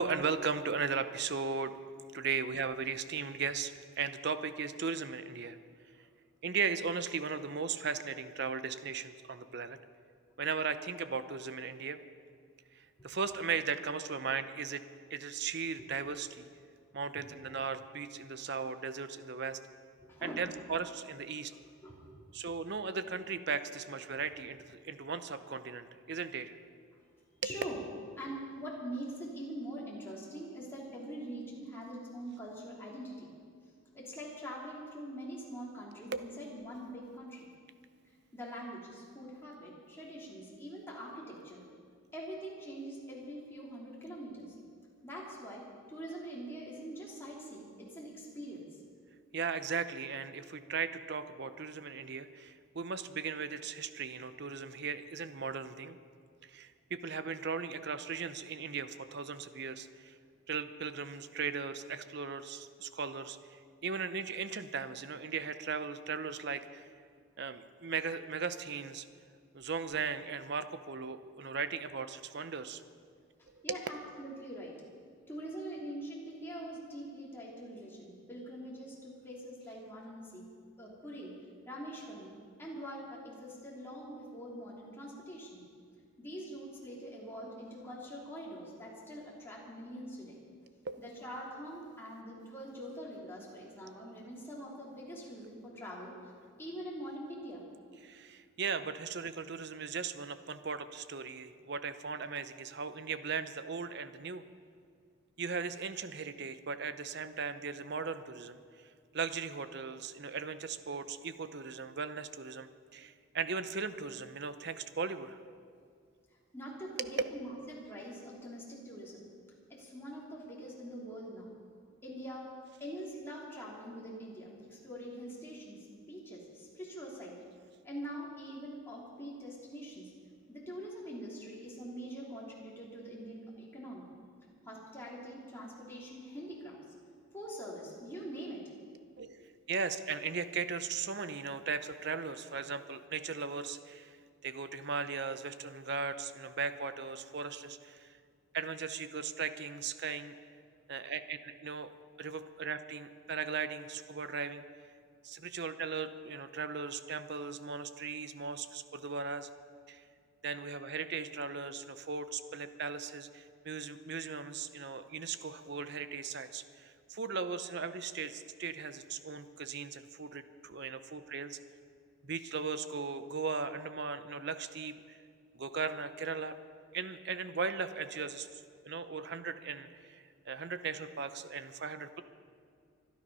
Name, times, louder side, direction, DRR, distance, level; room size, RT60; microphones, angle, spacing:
voice 1, 0.0-1.7 2.1-5.6 6.4-9.8 10.4-12.0 12.7-14.8 15.1-16.5 16.9-19.6 20.2-21.5 22.3-26.6 27.4-27.5 36.1-36.3 49.3-56.0 56.4-60.1 60.5-66.9 67.4-69.1 69.5-72.8 73.5-73.8 90.8-91.0 98.0-104.4 105.4-108.6 109.1-115.4 117.0-117.1 139.2-144.2 144.4-148.1 148.5-150.3 150.9-154.6 155.2-159.5 159.9-160.0 160.4-171.6 172.2-175.2 175.5-176.6 176.9-182.2, right 5 dB, 55° right, 12 dB, 0.7 m, -37 dB
voice 2, 20.0-20.4 21.8-22.2 24.2-24.3 27.4-27.8 28.2-33.3 33.9-37.5 38.3-41.6 42.1-44.5 45.0-45.6 45.9-48.7 73.6-74.7 75.3-80.5 80.8-81.3 81.6-82.3 82.6-85.6 86.2-90.4 91.0-96.1 96.6-97.6 116.5-119.2 119.7-121.5 122.0-122.5 122.8-125.8 126.1-127.4 127.8-130.1 130.5-134.1 134.6-136.8 137.3-138.7, equal, 10° left, -4 dB, 3.2 m, -44 dB
25.0 x 10.5 x 5.5 m, 2.2 s
head